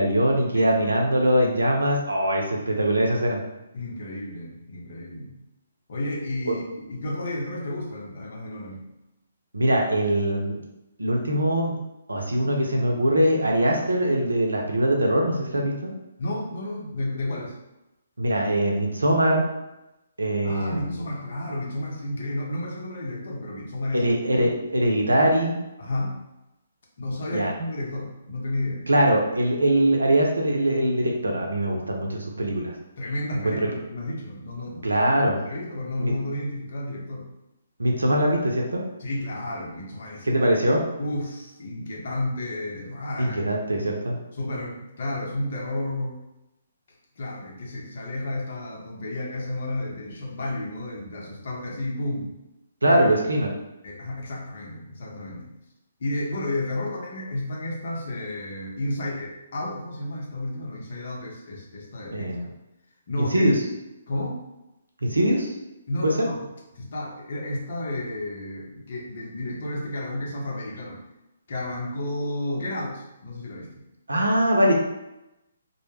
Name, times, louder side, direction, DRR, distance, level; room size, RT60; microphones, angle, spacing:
voice 1, 0.0-3.4 6.5-6.6 9.5-10.6 11.0-11.7 12.1-15.9 18.2-19.5 20.2-21.0 23.9-25.6 27.3-27.5 28.9-32.7 33.4-33.7 34.8-35.4 36.0-36.1 37.8-38.8 40.3-40.8 43.2-44.2 52.8-53.5 62.1-62.5 63.2-63.5 65.0-65.5 66.0-66.1 74.1-74.7, right 1 dB, 90° right, 0 dB, 0.5 m, -22 dB
voice 2, 3.7-5.3 5.9-8.9 16.2-17.6 20.4-24.5 25.8-26.2 27.0-28.9 33.0-35.0 35.5-37.3 39.0-40.4 41.0-43.4 44.3-46.2 47.2-52.3 52.8-53.0 53.8-55.5 56.0-62.3 63.1-63.5 64.1-64.4 65.9-66.4 66.7-71.0 71.5-73.7, left 1 dB, 60° left, -2 dB, 0.7 m, -32 dB
2.1 x 2.1 x 3.1 m, 0.93 s
figure-of-eight pair, 140°, 0 cm